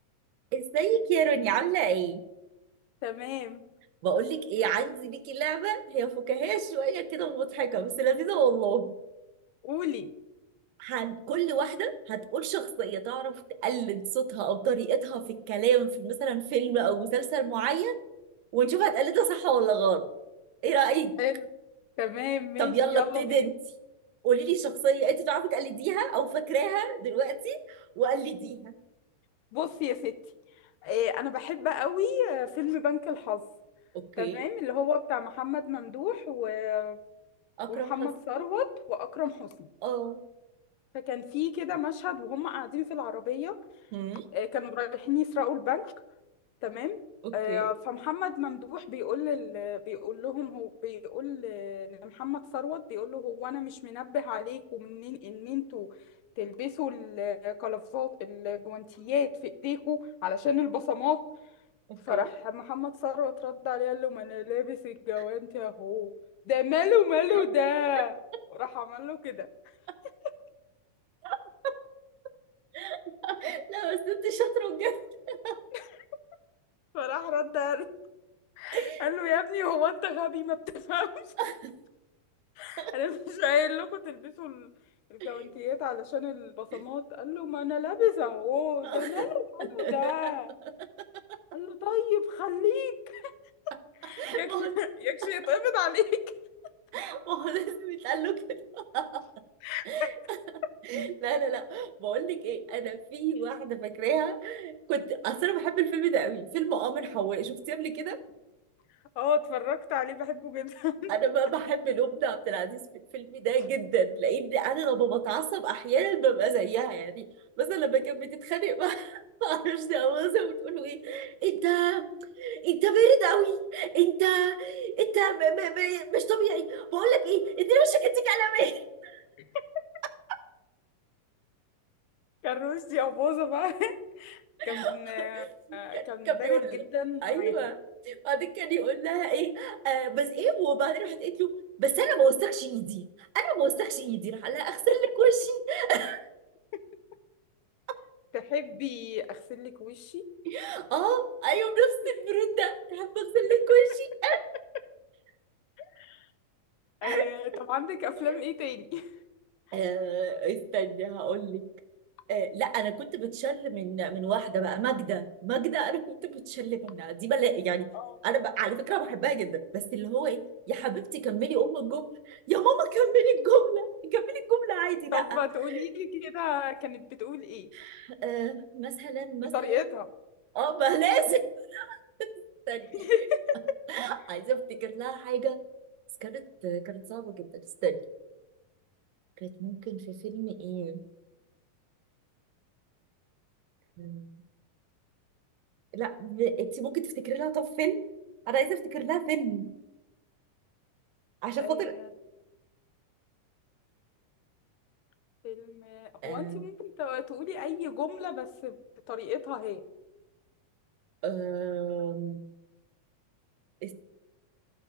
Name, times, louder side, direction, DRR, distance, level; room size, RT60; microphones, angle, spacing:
voice 1, 0.5-2.2 4.0-8.9 10.8-18.0 18.5-20.1 20.6-21.2 22.6-23.5 24.2-28.7 34.0-34.5 37.6-38.1 39.8-40.2 43.9-44.3 47.2-47.7 61.9-62.2 71.2-71.4 71.6-71.7 72.7-75.0 75.3-75.6 78.7-79.1 81.4-81.8 82.8-82.9 85.2-85.5 86.7-86.8 88.8-89.3 89.8-90.3 94.2-94.8 96.9-99.2 99.9-100.4 100.8-108.2 111.1-112.8 113.1-117.3 117.6-122.1 122.4-129.2 134.6-136.8 137.2-137.8 138.1-143.0 143.4-146.2 150.5-154.4 157.0-157.3 158.3-158.4 159.7-161.7 162.3-167.9 168.2-170.4 170.7-175.8 177.7-179.8 180.6-181.4 181.7-182.3 182.7-183.1 183.9-185.6 186.2-187.5 187.8-188.0 189.4-191.0 194.0-194.3 195.9-198.1 198.5-199.7 201.4-201.9 206.2-206.6 211.2-212.4 213.8-213.9, right 8 dB, 90° right, 9 dB, 2.4 m, -28 dB
voice 2, 3.0-3.7 9.6-10.1 21.2-21.5 22.0-23.5 29.5-30.2 30.8-33.4 34.2-37.0 37.7-39.7 40.9-43.6 44.3-45.9 46.6-47.0 47.3-55.9 56.4-61.2 62.1-66.1 66.5-68.1 68.5-69.5 70.2-70.3 75.7-76.0 76.9-77.9 78.6-81.1 82.6-84.7 85.1-90.5 91.5-93.3 94.0-96.2 99.6-100.1 109.2-111.1 132.4-134.4 134.7-137.5 148.3-150.2 156.0-156.2 157.0-159.0 167.9-168.1 175.1-177.7 179.5-180.1 182.9-183.8 201.6-202.1 205.4-208.8 209.1-209.8, left 9 dB, 85° left, 13 dB, 2.3 m, -31 dB
13.0 x 5.4 x 5.0 m, 1.0 s
omnidirectional pair, 3.8 m